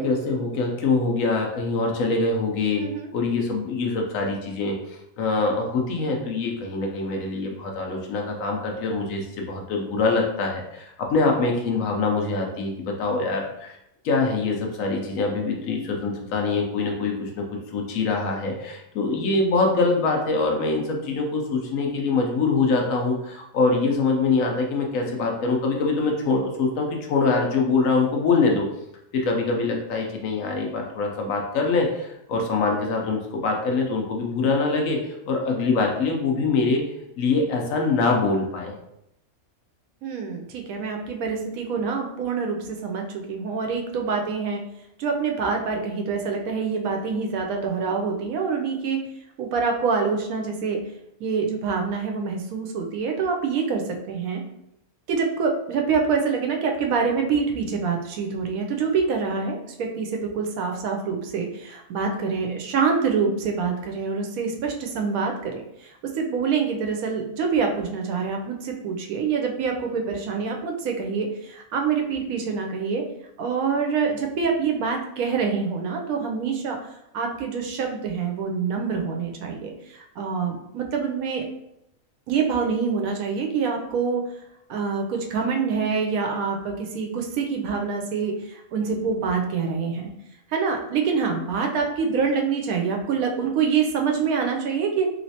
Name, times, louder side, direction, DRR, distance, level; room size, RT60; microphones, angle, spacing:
voice 1, 0.0-13.8 14.0-17.4 17.7-28.7 29.1-36.8 37.2-38.8, left 3 dB, 75° left, 1 dB, 1.0 m, -24 dB
voice 2, 2.8-3.1 40.0-44.6 45.0-49.0 49.4-50.8 51.2-54.4 55.1-65.5 65.8-73.0 73.4-76.8 77.1-81.4 82.3-84.2 84.7-90.1 90.5-95.1, right 5 dB, 85° right, 2 dB, 1.0 m, -26 dB
3.1 x 3.1 x 2.8 m, 0.81 s
omnidirectional pair, 1.5 m